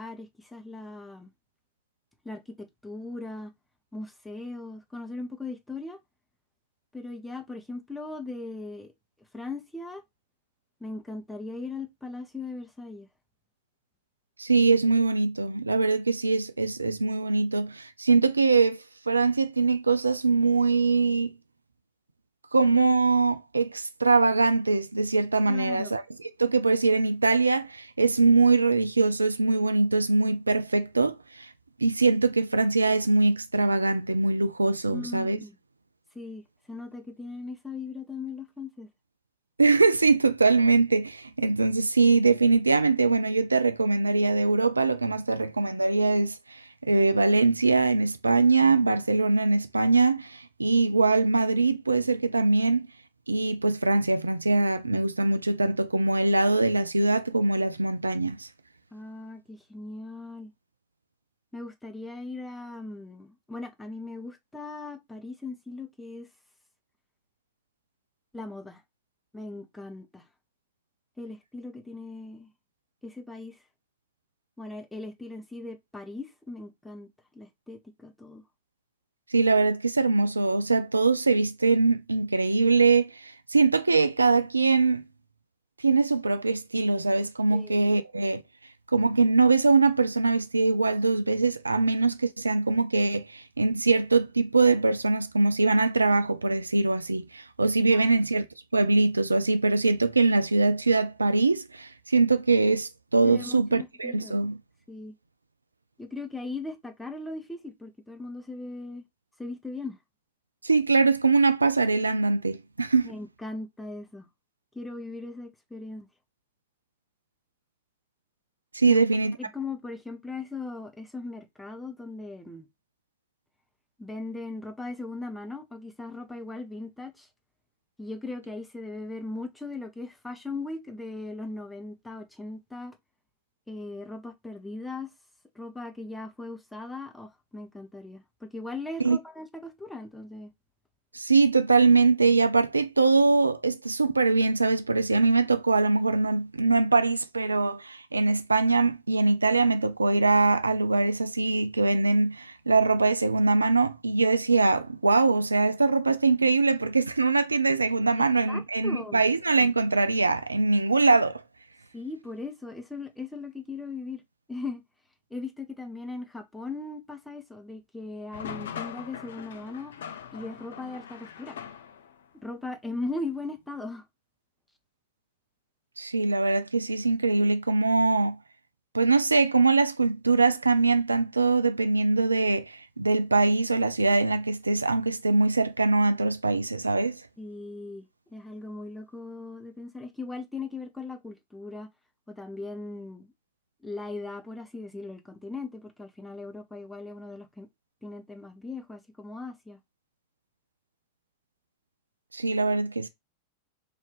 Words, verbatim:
quizás la, la arquitectura, museos, conocer un poco de historia. Pero ya, por ejemplo, de Francia, me encantaría ir al Palacio de Versalles. Sí, es muy bonito. La verdad que sí, es, es, es muy bonito. Siento que Francia tiene cosas muy como extravagantes de cierta manera, Claro, ¿sabes? Siento que por decir en Italia es muy religioso, es muy bonito, es muy perfecto. Y siento que Francia es muy extravagante, muy lujoso, mm, ¿sabes? sí, se nota que tienen esa vibra también los franceses. Sí, totalmente. Entonces, sí, definitivamente, bueno, yo te recomendaría de Europa, lo que más te recomendaría es eh, Valencia en España, Barcelona en España, y igual Madrid puede ser que también, y pues Francia. Francia me gusta mucho tanto como el lado de la ciudad como las montañas. Ah, qué genial. Me gustaría ir a... mm, Bueno, a mí me gusta París en sí lo que es la moda. Me encanta el estilo que tiene ese país. Bueno, el, el estilo en sí de París me encanta, la estética, todo. Sí, la verdad que es hermoso, o sea, todos se visten increíble. Siento que cada quien tiene su propio estilo, ¿sabes? Como Sí, que, eh, como que no ves a una persona vestida igual dos veces, a menos que sean como que en cierto tipo de personas, como si van al trabajo, por decir, o así, o si viven claro. en ciertos pueblitos o así, pero siento que en la ciudad, ciudad París, siento que es todo Tiene mucho súper estilo, diverso. sí. Yo creo que ahí destacar es lo difícil porque todo el mundo se ve, se viste bien. Sí, claro, es como una pasarela andante. Me encanta eso. Quiero vivir esa experiencia. Me Sí, gustaría ir definitivamente. como, por ejemplo, a esos, esos mercados donde mm, venden ropa de segunda mano o quizás ropa igual vintage. Y yo creo que ahí se debe ver mucho de lo que es Fashion Week de los noventa ochenta, eh, ropas perdidas, ropa que ya fue usada. Oh, me encantaría. Porque igual es ropa de alta costura, entonces. Sí, totalmente. Y aparte todo está súper bien, ¿sabes? Por decir, a mí me tocó, a lo mejor no, en- no en París, pero en España y en Italia me tocó ir a, a lugares así que venden la ropa de segunda mano. Y yo decía, wow, o sea, esta ropa está increíble porque está en una tienda de segunda mano. En, en mi Exacto. país no la encontraría, en ningún lado. Sí, por eso, eso, es- eso es lo que quiero vivir. He visto que también en Japón pasa eso, de que hay tiendas de segunda mano y es ropa de alta costura. Ropa en muy buen estado. Sí, la verdad que sí es increíble cómo, pues no sé, cómo las culturas cambian tanto dependiendo de, del país o la ciudad en la que estés, aunque esté muy cercano a otros países, ¿sabes? Y es algo muy loco de pensar. Es que igual tiene que ver con la cultura o también la edad, por así decirlo, del continente, porque al final Europa igual es uno de los continentes más viejos, así como Asia. Sí, la verdad que sí.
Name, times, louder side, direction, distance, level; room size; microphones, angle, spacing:
voice 1, 0.0-1.3 2.2-3.5 3.9-6.0 6.9-8.9 9.3-10.0 10.8-13.1 25.5-25.9 34.9-35.6 36.1-36.4 36.7-38.9 58.9-60.5 61.5-66.3 68.3-68.8 69.3-70.2 71.2-72.5 73.0-73.6 74.6-77.1 77.3-78.4 87.5-87.8 97.9-98.1 103.2-104.3 104.9-105.1 106.0-109.0 109.4-110.0 113.0-114.3 114.7-116.1 118.8-119.0 119.4-122.7 124.0-127.3 128.0-133.0 133.7-135.1 135.5-140.5 158.2-159.2 161.9-164.2 164.5-164.8 165.3-169.9 170.3-171.6 172.4-174.0 187.4-188.0 188.3-191.9 192.3-193.3 193.8-197.7 198.0-199.8, left 3 dB, 5° left, 0.7 m, -38 dB
voice 2, 14.4-18.8 19.1-21.3 22.5-26.0 26.4-31.5 31.8-35.4 39.6-52.9 53.3-58.5 79.3-85.0 85.8-88.4 88.9-98.5 98.7-104.6 110.6-113.1 118.7-119.4 139.0-139.2 141.1-161.4 176.0-178.4 178.9-187.2 202.3-203.1, right 3 dB, 80° right, 0.3 m, -23 dB
sound 1, 168.3-172.2, left 8 dB, 65° left, 0.4 m, -41 dB
3.7 x 2.6 x 3.3 m
figure-of-eight pair, 90°, 0 cm